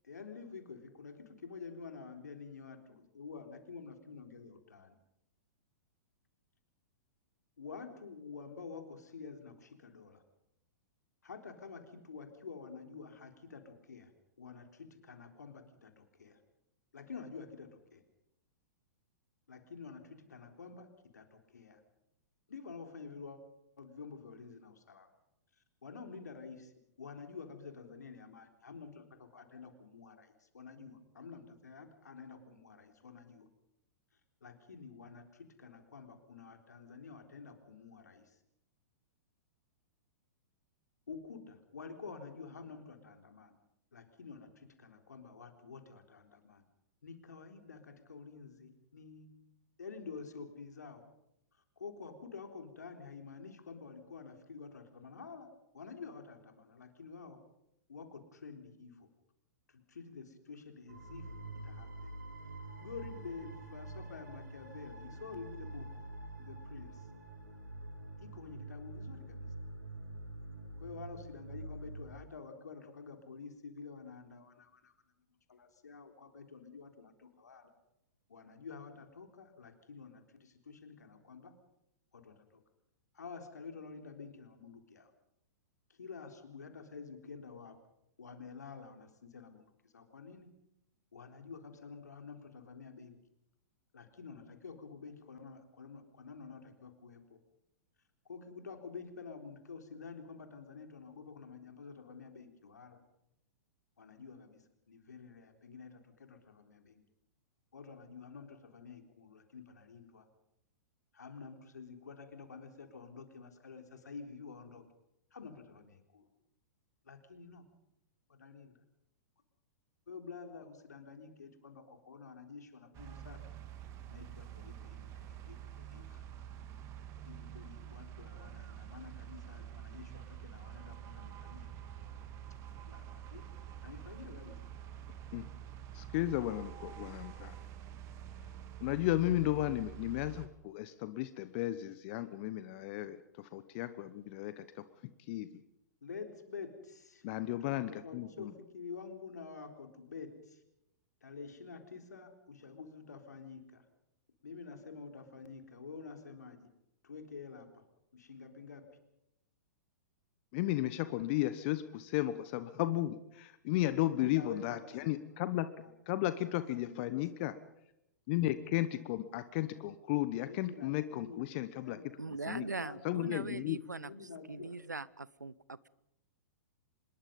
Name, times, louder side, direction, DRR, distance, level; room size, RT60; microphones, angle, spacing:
voice 1, 0.0-5.0 7.6-10.2 11.2-14.1 14.4-16.4 16.9-18.0 19.5-21.8 22.5-23.4 23.8-25.1 25.8-26.7 27.0-33.5 34.4-38.4 41.1-43.6 43.9-46.6 47.0-49.5 49.8-51.0 51.8-57.4 57.9-59.1 59.7-61.4 61.6-62.1 62.8-65.9 66.4-67.1 68.2-69.5 70.8-74.9 75.5-77.7 78.3-81.5 82.1-82.6 83.1-85.1 85.9-87.8 88.2-89.6 89.9-90.5 91.1-93.2 93.9-97.4 98.3-103.0 104.0-107.0 107.7-110.3 111.1-114.8 115.3-116.3 117.1-117.6 118.3-118.8 120.1-123.4 124.1-126.3 127.3-131.7 132.8-133.4 133.8-134.5 146.0-147.2 147.6-150.6 151.2-153.8 154.4-156.7 157.0-157.8 158.1-158.9 164.0-165.2 165.8-165.9 166.3-166.6 166.8-167.5 170.3-173.0 174.0-174.8, left 5 dB, 75° left, 6 dB, 3.8 m, -49 dB
sound 1, 60.9-72.1, right 2 dB, 70° right, 6.9 m, -46 dB
sound 2, 122.9-140.5, right 10 dB, 30° right, 2.3 m, -47 dB
voice 2, 135.9-137.5 138.8-144.8 145.3-145.5 147.2-148.5 160.5-165.7 166.1-167.5 168.3-172.0 172.5-172.6 173.0-173.8, left 15 dB, 45° left, 13 dB, 1.1 m, -34 dB
voice 3, 172.2-174.1 174.5-175.9, right 3 dB, 90° right, 21 dB, 0.8 m, -41 dB
25.5 x 21.5 x 5.4 m, 0.83 s
figure-of-eight pair, 110°, 9 cm